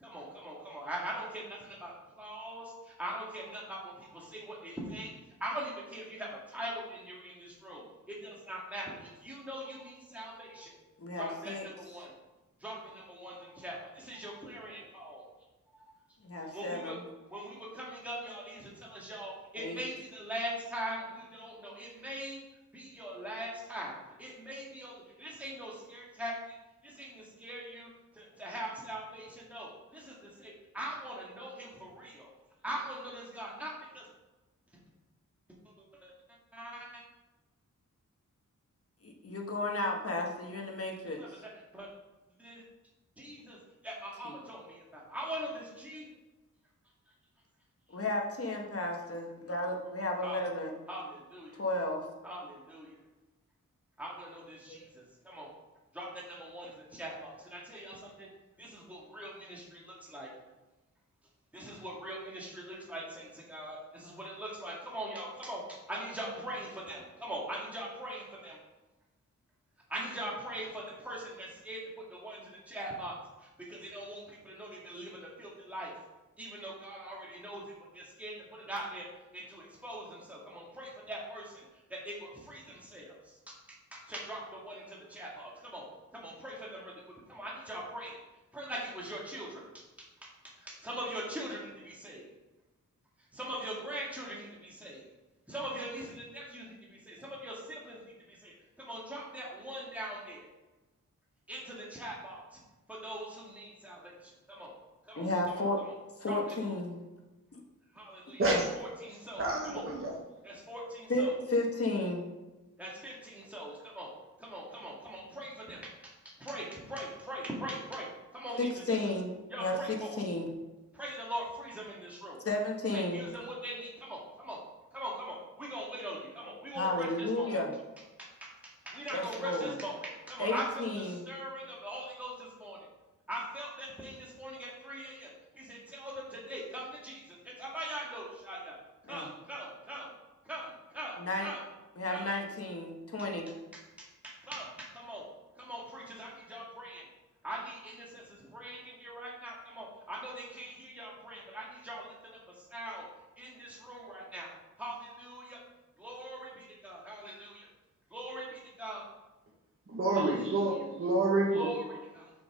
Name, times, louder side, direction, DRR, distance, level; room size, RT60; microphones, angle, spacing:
voice 1, 0.0-10.8 11.1-12.1 12.6-15.2 15.7-15.9 16.4-17.0 17.3-22.4 22.7-23.9 24.2-26.6 26.8-32.3 32.6-34.1 35.8-36.1 36.5-37.0 41.1-41.9 42.4-42.6 43.2-43.6 43.8-46.1 50.2-50.5 50.9-51.6 52.2-53.0 54.0-55.5 55.9-58.3 58.6-60.3 61.5-68.6 69.9-71.8 72.1-75.9 76.4-79.1 79.3-81.6 81.9-83.5 83.9-85.8 86.1-87.0 87.3-88.2 88.5-89.8 90.6-92.3 93.3-95.1 95.5-100.5 101.5-102.6 102.9-104.7 105.0-106.0 106.2-106.7 107.9-109.4 109.7-109.8 110.4-111.4 112.8-114.1 114.4-115.9 116.2-119.0 119.5-120.2 120.9-122.4 122.9-124.6 124.9-127.6 128.2-128.5 128.9-132.9 133.3-138.8 139.0-140.1 140.4-141.6 142.1-142.3 143.7-145.2 145.6-147.1 147.4-153.1 153.4-154.5 154.8-155.6 156.0-157.7 158.1-159.1 160.1-160.8 161.5-162.3, right 1 dB, 5° right, -4 dB, 1.9 m, -42 dB
voice 2, 11.0-11.6 16.2-17.0 19.6-19.8 39.0-41.2 47.9-50.7 51.5-52.0 54.8-54.9 105.2-105.8 106.2-107.0 107.5-107.6 111.1-112.3 118.6-119.3 119.6-120.5 122.4-123.2 126.8-127.7 129.1-129.7 130.4-131.2 139.1-139.2 141.2-141.5 142.0-143.5, left 2 dB, 45° left, 1 dB, 1.5 m, -33 dB
voice 3, 109.4-110.1 159.9-161.7, right 2 dB, 45° right, -4 dB, 1.4 m, -28 dB
7.0 x 6.1 x 3.7 m, 1.1 s
wide cardioid pair, 80°, 31 cm